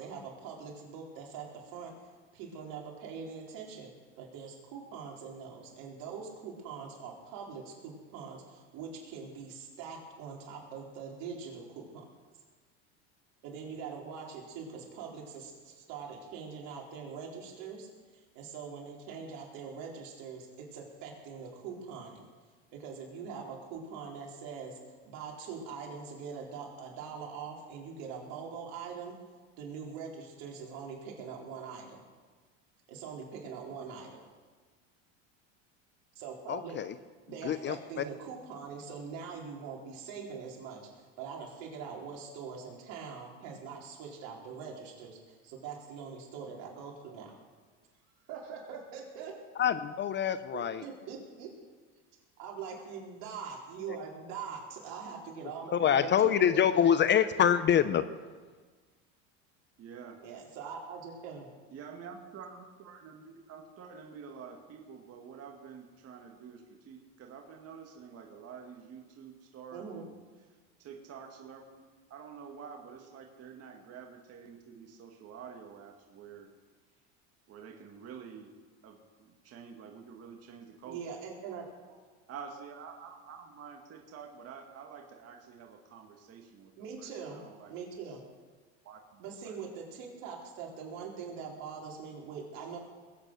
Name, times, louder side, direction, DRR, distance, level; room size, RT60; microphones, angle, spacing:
voice 1, 0.0-1.9 2.3-3.9 4.2-12.0 13.4-17.9 18.1-22.3 22.7-29.1 29.6-32.0 32.9-34.2 36.2-36.8 37.2-40.8 41.2-47.3 48.3-49.3 50.5-51.5 52.4-56.6 60.2-61.5 69.7-70.0 80.8-81.6 86.8-87.4 87.7-88.2 89.2-92.8, right 6 dB, 65° right, -1 dB, 4.3 m, -43 dB
voice 2, 36.5-36.9 37.4-38.0 49.6-50.8 55.7-58.0, left 9 dB, 30° left, 13 dB, 0.6 m, -26 dB
voice 3, 59.8-60.2 61.7-70.1 70.8-76.5 77.5-78.5 78.8-81.2 82.3-86.7 87.0-88.1 88.8-89.6, right 6 dB, 40° right, 2 dB, 2.1 m, -48 dB
21.0 x 8.8 x 6.4 m, 1.4 s
supercardioid pair, 115°, 37 cm